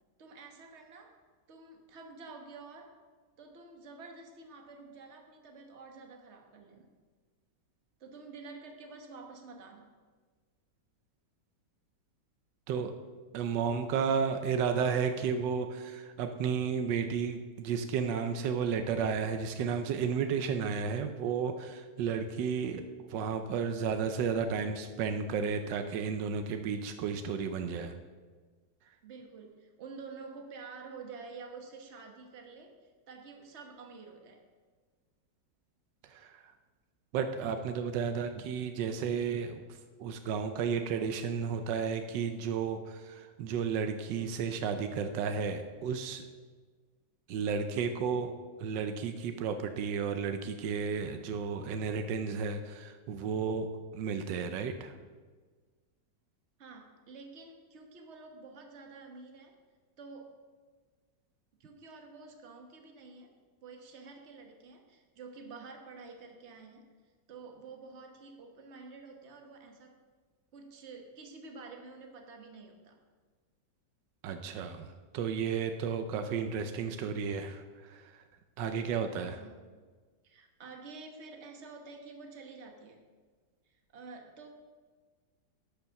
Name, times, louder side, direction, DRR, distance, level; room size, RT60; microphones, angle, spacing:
voice 1, 0.2-1.1 1.5-3.0 3.4-6.9 8.0-9.9 29.0-34.4 56.6-59.5 60.0-60.4 61.6-63.3 63.6-66.9 67.3-69.9 70.5-73.0 79.3-79.6 80.2-83.0 83.9-84.5, right 4 dB, 40° right, 3 dB, 1.5 m, -49 dB
voice 2, 13.3-22.8 23.1-27.9 36.0-36.5 37.1-46.2 47.3-48.3 48.6-53.7 53.9-55.0 74.2-78.2 78.6-79.4, right 6 dB, 90° right, 7 dB, 1.4 m, -33 dB
12.0 x 7.0 x 5.8 m, 1.4 s
omnidirectional pair, 1.9 m